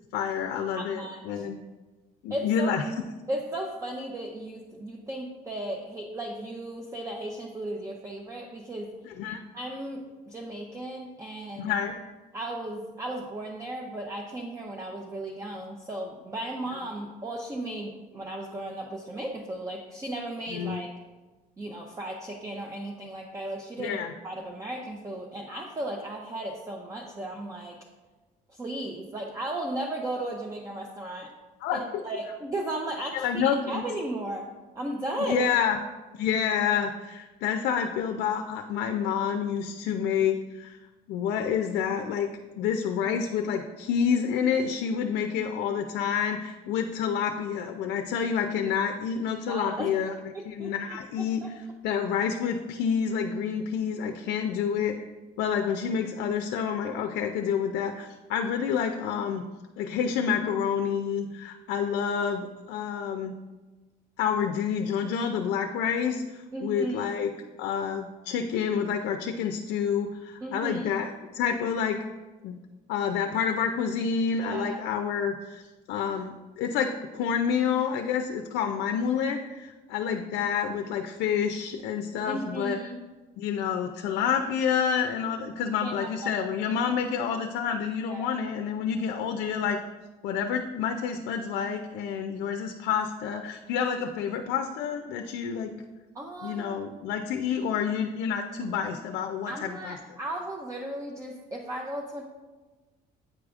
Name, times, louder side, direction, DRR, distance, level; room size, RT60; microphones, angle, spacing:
voice 1, 0.1-1.6 2.2-2.8 9.1-9.4 11.6-11.9 20.5-20.8 23.8-24.1 31.6-31.8 33.1-33.8 35.3-35.8 36.2-40.8 41.1-42.3 42.6-50.1 50.5-51.6 51.8-54.9 55.4-59.4 59.8-63.3 64.2-67.3 67.6-72.0 72.4-72.5 72.9-75.6 75.9-82.8 83.4-89.9 90.2-95.7 96.4-100.0, left 7 dB, 85° left, 5 dB, 0.4 m, -28 dB
voice 2, 0.8-1.4 2.3-2.7 3.3-8.9 9.5-11.7 12.3-20.9 21.6-27.8 28.5-31.3 31.7-34.5 34.8-35.4 49.5-49.9 50.3-50.7 51.2-51.5 66.5-67.1 70.4-71.0 74.4-74.8 82.3-83.0 85.6-86.5 88.1-88.3 96.1-97.0 99.5-102.2, right 1 dB, 20° right, 0 dB, 0.6 m, -35 dB
8.6 x 4.8 x 2.4 m, 1.2 s
cardioid pair, 110°, 17 cm